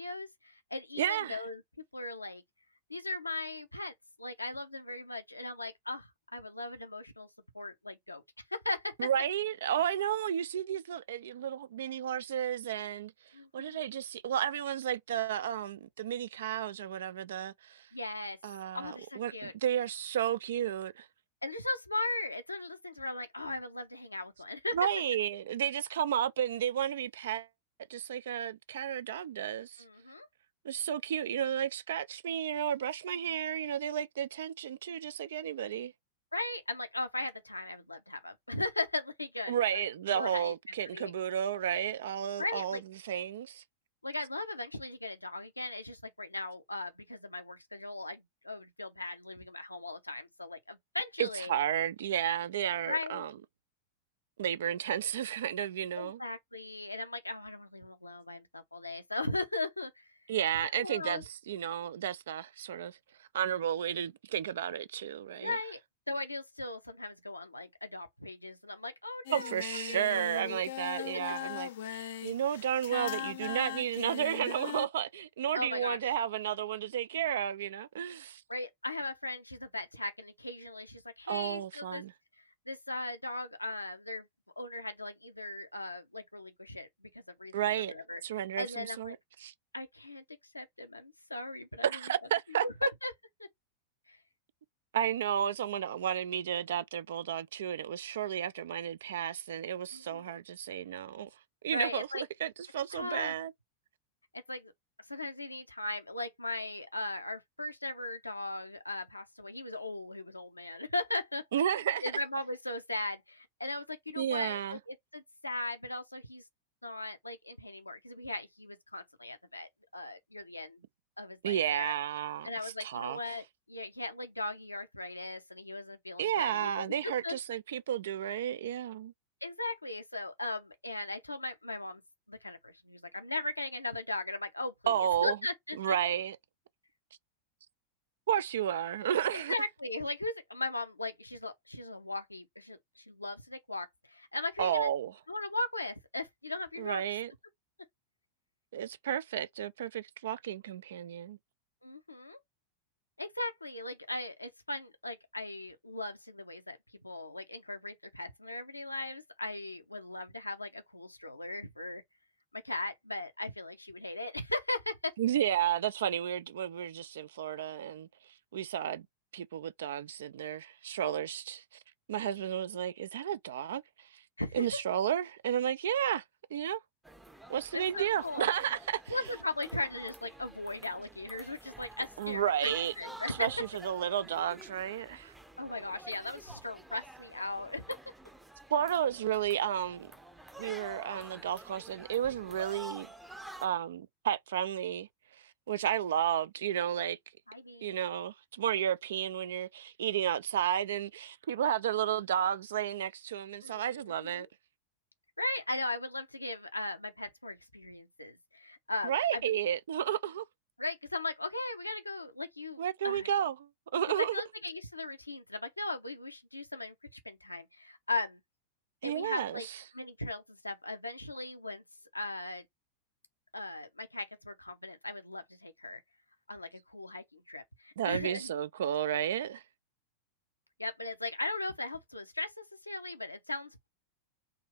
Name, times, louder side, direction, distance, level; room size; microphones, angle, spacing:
voice 1, 0.0-1.6 1.9-2.4 2.9-7.3 7.5-8.2 8.5-8.9 13.3-13.9 17.9-18.4 18.7-19.5 21.4-24.8 29.8-30.3 36.3-39.8 40.1-40.5 40.8-41.1 42.4-42.8 44.0-51.6 52.9-53.3 56.0-60.1 60.6-61.2 65.4-65.8 66.1-70.6 71.1-71.2 75.5-76.1 78.5-82.0 82.4-84.3 84.6-89.2 89.7-90.2 90.5-92.0 92.5-93.1 94.1-94.2 99.9-100.4 101.7-102.2 102.9-103.4 104.3-104.7 105.1-111.4 112.0-116.4 116.8-120.8 121.2-121.9 122.4-127.3 129.4-132.0 132.3-135.9 139.3-144.9 145.3-147.0 151.8-152.4 153.2-162.0 162.5-165.1 172.4-172.5 174.4-174.8 177.7-178.5 179.1-183.6 185.6-188.0 197.5-198.0 203.6-204.5 205.4-209.4 210.8-213.3 214.2-218.4 219.0-219.7 219.9-221.8 222.1-222.7 223.5-226.0 226.5-228.5 230.8-233.9, left 2 dB, 85° left, 0.8 m, -38 dB
voice 2, 1.0-1.4 9.0-13.1 13.5-17.9 18.4-21.1 24.7-27.5 27.9-29.8 30.6-35.9 39.5-42.8 43.0-43.6 51.2-53.3 54.4-56.2 60.3-65.6 69.3-78.4 81.3-82.1 87.5-87.9 88.2-89.5 91.8-92.6 94.9-101.3 101.6-102.1 102.4-103.5 111.5-112.0 114.2-114.8 121.4-123.4 126.2-129.1 134.9-135.4 135.8-136.4 138.3-139.5 144.6-145.1 146.8-147.3 148.7-151.4 165.2-168.1 168.5-169.1 169.3-171.6 172.1-174.2 174.5-176.2 176.5-176.8 177.5-179.1 182.2-182.9 183.3-185.3 188.7-190.1 190.6-193.1 193.6-195.1 195.7-197.2 197.8-204.5 209.0-210.4 212.8-214.4 219.0-219.6 228.0-229.6, right 10 dB, 60° right, 0.4 m, -32 dB
Singing, 69.2-74.9, left 13 dB, 60° left, 0.4 m, -40 dB
sound 1, 177.0-193.7, right 1 dB, 5° right, 0.6 m, -51 dB
4.0 x 2.6 x 4.1 m
figure-of-eight pair, 90°, 0 cm